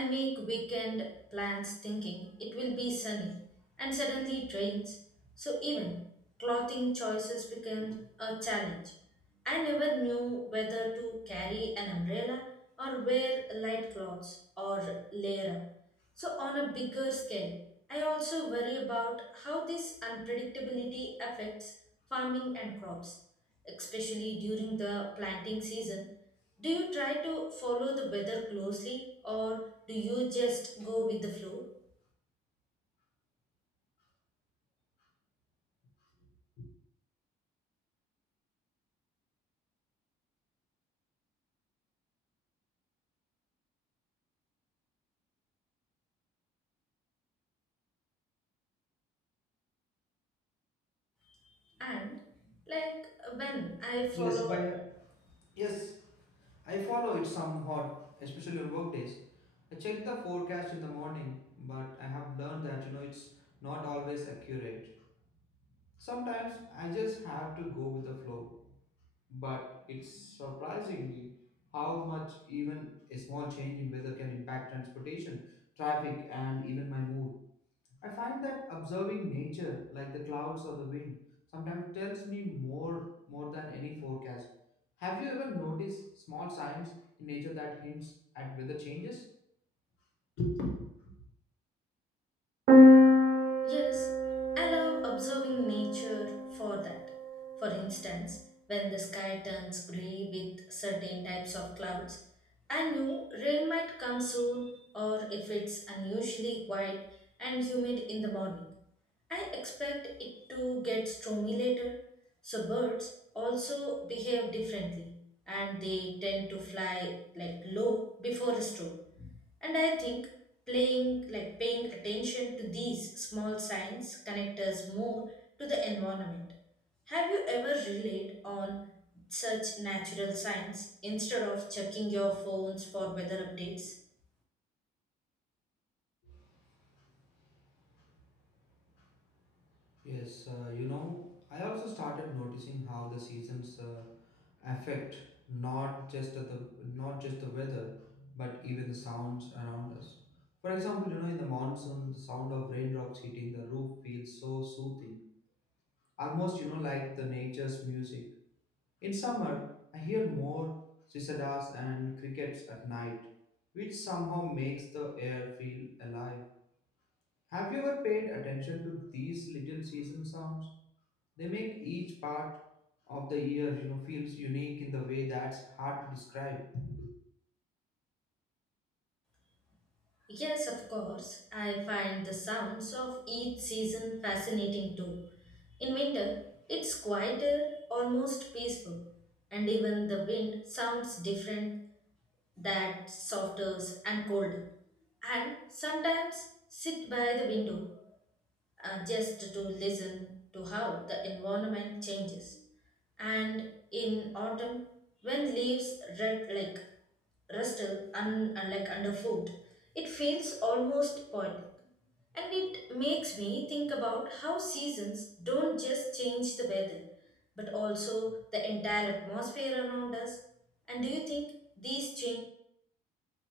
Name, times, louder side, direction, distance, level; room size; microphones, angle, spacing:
voice 1, 0.0-3.4 3.8-5.0 5.4-6.0 6.4-8.8 9.4-12.4 12.8-15.6 16.2-17.6 17.9-21.7 22.1-23.2 23.6-26.0 26.6-29.6 29.9-31.6 51.8-52.2 52.7-54.6 93.6-94.1 94.6-97.0 97.6-98.4 98.7-102.2 102.7-107.0 107.4-108.7 109.3-112.0 112.4-115.2 115.5-119.3 119.6-120.2 120.7-125.3 125.6-126.5 127.1-128.8 129.3-133.9 180.3-185.2 185.8-186.4 186.7-189.0 189.5-191.8 192.6-194.6 195.2-196.4 196.7-197.9 198.8-200.3 200.5-202.6 203.2-204.8 205.2-206.7 207.5-209.5 209.9-211.6 212.3-217.0 217.6-220.4 220.9-221.5 221.8-222.4, right 1 dB, 5° left, 1.2 m, -35 dB
voice 2, 54.1-54.9 55.6-56.1 56.6-59.3 59.7-63.3 63.6-64.9 66.0-68.6 69.3-71.3 71.7-77.4 78.0-81.2 81.5-84.5 85.0-86.9 87.2-89.3 90.4-90.9 140.0-150.3 150.6-155.2 156.2-158.3 159.0-163.3 163.7-166.4 167.5-170.7 171.4-172.6 173.1-177.1, left 3 dB, 85° left, 1.1 m, -38 dB
sound 1, 92.7-96.4, left 1 dB, 60° right, 0.8 m, -24 dB
2.9 x 2.6 x 4.4 m
cardioid pair, 110°, 17 cm